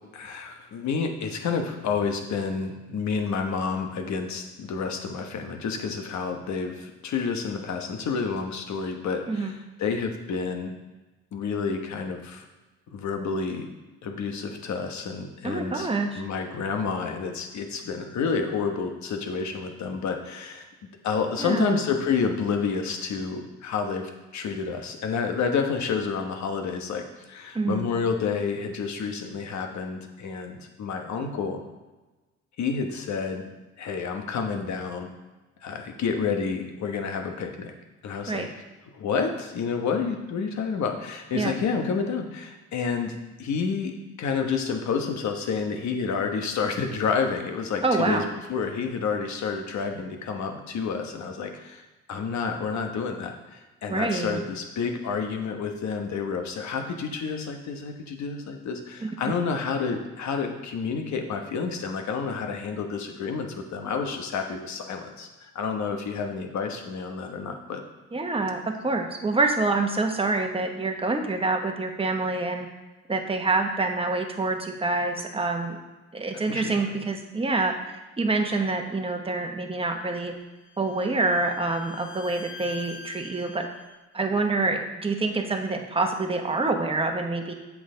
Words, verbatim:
Me, it's kind of always been me and my mom against the rest of my family, just because of how they've treated us in the past. And it's a really long story, but Mhm. they have been really kind of verbally abusive to us and Oh my and gosh. my grandma, and it's it's been really a horrible situation with them. But I'll, Yeah. sometimes they're pretty oblivious to how they've treated us, and that that definitely shows around the holidays. Like Mhm. Memorial Day had just recently happened, and my uncle, he had said, "Hey, I'm coming down. Uh, get ready. We're gonna have a picnic." And I was Right. like, "What? You know what? Are you, what are you talking about?" And he's Yeah. like, "Yeah, I'm coming down." And he kind of just imposed himself, saying that he had already started driving. It was like Oh, two days wow. before he had already started driving to come up to us, and I was like, "I'm not. We're not doing that." And that Right. started this big argument with them. They were upset. "How could you treat us like this? How could you do us like this?" I don't know how to how to communicate my feelings to them. Like, I don't know how to handle disagreements with them. I was just happy with silence. I don't know if you have any advice for me on that or not, but Yeah, of course. Well, first of all, I'm so sorry that you're going through that with your family and that they have been that way towards you guys. Um, I it's appreciate interesting that. because, yeah, you mentioned that, you know, they're maybe not really aware um, of the way that they treat you, but I wonder, do you think it's something that possibly they are aware of and maybe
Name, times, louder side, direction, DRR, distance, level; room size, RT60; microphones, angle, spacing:
voice 1, 0.1-10.7 11.3-12.5 12.9-13.7 14.0-15.9 16.2-20.7 21.0-31.6 32.6-33.4 33.8-35.1 35.6-37.7 38.0-38.5 38.9-48.2 48.5-51.8 52.1-67.8 76.5-76.7, left 5 dB, 65° left, 4 dB, 1.1 m, -29 dB
voice 2, 15.4-16.2 21.4-21.8 27.5-27.9 38.3-38.5 41.3-41.5 47.8-48.3 53.9-54.4 59.0-59.1 68.1-72.7 73.1-75.8 76.1-80.3 80.8-83.7 84.1-87.5, right 3 dB, 20° right, 4 dB, 1.1 m, -26 dB
Bowed string instrument, 80.2-84.0, left 4 dB, 40° left, 1.2 m, -45 dB
7.9 x 5.9 x 3.8 m, 1.2 s
cardioid pair, 90°, 30 cm